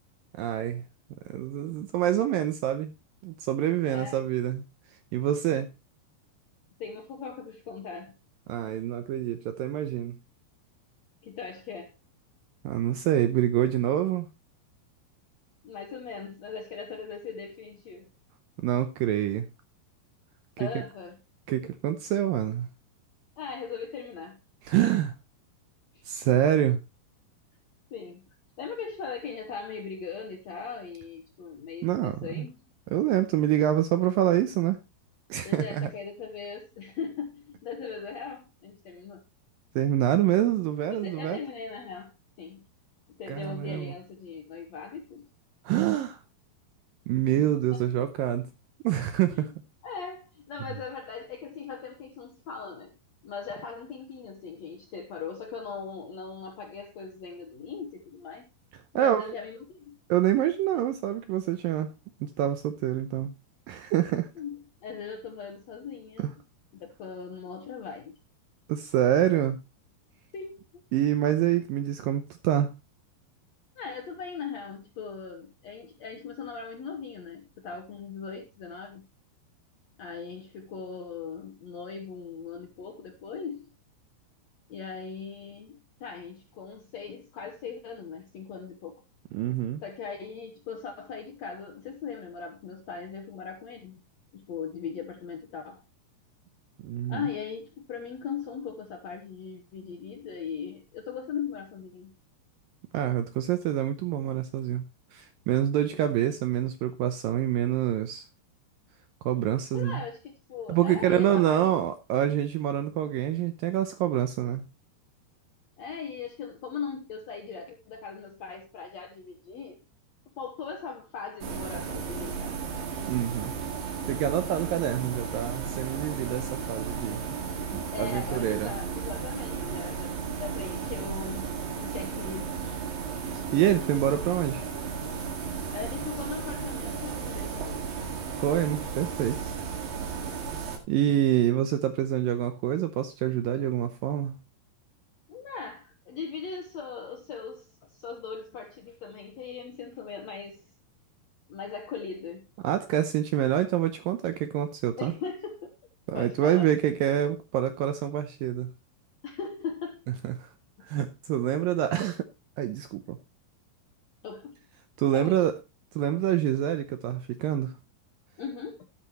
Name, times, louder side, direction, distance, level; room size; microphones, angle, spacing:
voice 1, 0.4-0.8 1.3-2.9 3.2-4.6 5.1-5.7 8.5-10.2 12.6-14.3 18.6-19.5 20.6-20.7 21.5-22.7 24.7-25.1 26.1-26.8 31.8-32.5 32.9-34.8 35.3-35.9 39.8-41.4 43.3-43.9 45.7-46.2 47.1-48.4 48.8-49.5 59.0-59.3 60.1-61.9 62.2-63.3 63.7-64.3 66.2-66.3 68.7-69.6 70.9-72.7 89.3-89.8 96.8-97.3 102.9-104.8 105.1-108.3 109.3-110.0 110.7-114.7 123.0-123.5 124.1-127.2 127.7-128.7 133.2-134.6 138.4-139.5 140.9-144.4 152.6-155.1 156.1-158.7 160.2-160.5 160.8-162.2 162.6-163.2 165.0-165.5 166.0-167.7, right 11 dB, 75° right, 2.1 m, -26 dB
voice 2, 3.9-4.2 6.8-8.2 11.2-11.9 15.6-18.0 20.6-21.2 23.4-24.4 25.9-26.4 27.9-28.2 28.6-32.7 35.4-39.2 40.9-42.7 43.2-45.3 47.3-47.4 47.7-47.9 49.3-49.5 49.8-52.9 53.2-58.5 58.9-60.0 64.3-66.4 66.8-68.1 70.3-70.8 73.8-79.1 80.0-83.7 84.7-89.0 89.8-94.0 94.3-95.8 97.1-102.1 105.9-106.1 109.7-111.7 115.8-119.8 120.4-122.6 127.9-132.8 135.7-137.9 140.2-140.5 145.3-150.6 151.5-152.5 155.0-155.8 156.1-156.7 159.2-160.0 160.8-160.9 164.2-164.6 165.1-165.4 168.4-168.9, left 6 dB, 70° left, 1.7 m, -39 dB
sound 1, 121.4-140.8, right 6 dB, 60° right, 3.6 m, -34 dB
12.5 x 10.0 x 3.0 m
omnidirectional pair, 4.8 m